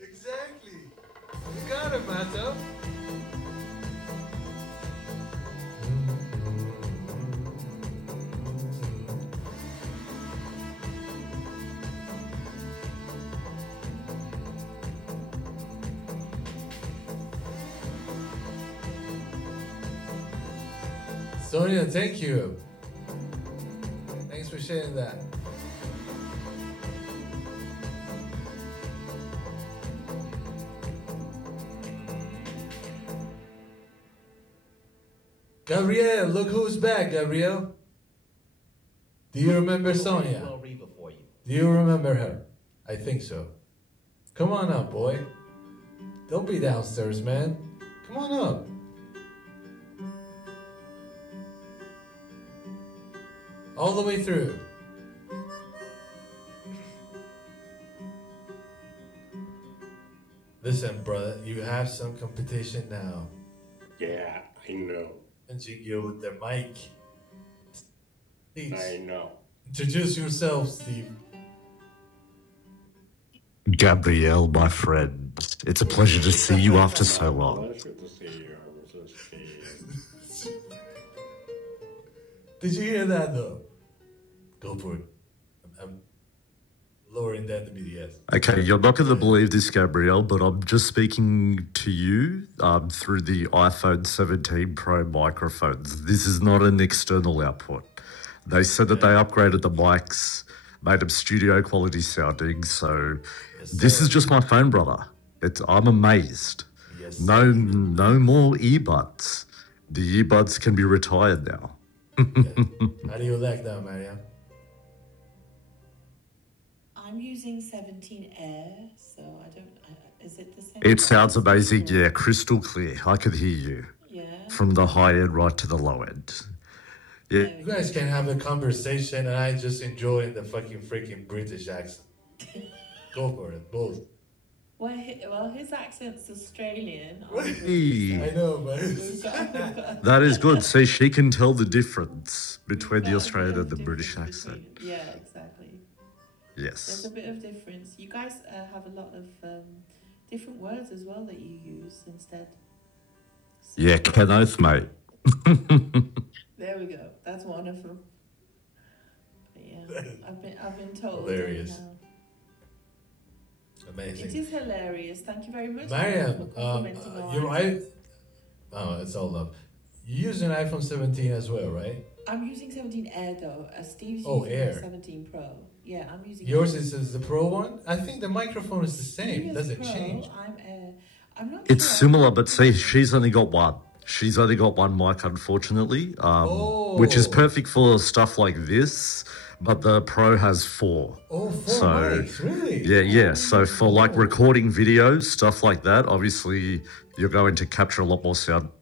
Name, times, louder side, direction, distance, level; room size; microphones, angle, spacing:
voice 1, 1.5-22.5 22.9-33.3 35.7-37.6 39.3-40.7 41.5-42.3 42.9-43.4 44.4-45.5 46.0-47.6 47.8-49.3 50.0-50.9 51.3-51.5 51.8-51.9 52.7-53.3 53.8-54.7 55.3-56.0 56.6-57.3 58.0-58.7 59.3-59.9 60.6-62.1 62.5-63.2 65.8-66.6 68.6-68.9 69.7-71.0 71.3-71.4 75.8-76.2 76.5-77.0 80.4-80.8 81.5-81.7 82.6-83.5 84.6-85.0 87.1-88.1 89.0-89.3 98.9-99.1 103.8-104.1 106.9-107.5 113.1-114.1 127.6-131.0 131.3-131.8 133.2-133.9 137.3-137.6 138.2-139.9 159.9-160.0 161.1-161.6 163.9-164.3 165.9-166.8 167.3-167.7 168.7-169.4 170.1-171.9 174.3-174.8 176.4-178.9 179.2-180.2 186.4-187.5 191.3-192.9 193.8-194.3, equal, 5° left, 5.8 m, -30 dB
voice 2, 64.0-65.2 68.7-69.3 76.1-76.4 76.8-79.8, right 2 dB, 75° right, 2.3 m, -37 dB
voice 3, 73.7-77.6 88.3-105.1 105.4-106.5 107.2-109.6 109.9-111.6 112.2-113.1 120.8-123.9 124.5-126.4 126.9-127.0 127.3-127.5 137.7-138.3 140.0-144.6 146.6-147.0 153.8-154.9 155.2-156.0 181.7-183.8 184.1-186.7 187.0-191.2 191.7-192.2 192.8-198.7, left 5 dB, 80° left, 0.5 m, -20 dB
voice 4, 117.0-121.2 121.5-122.1 124.0-125.4 127.4-127.9 132.4-133.2 134.8-138.3 139.0-140.0 140.3-141.1 142.1-142.2 142.7-145.8 146.9-152.5 153.6-154.0 156.6-158.0 158.8-159.1 159.5-162.0 164.1-167.7 172.3-176.6 178.9-183.0 192.9-194.3, right 2 dB, 45° right, 3.2 m, -38 dB
16.0 x 8.5 x 4.1 m
head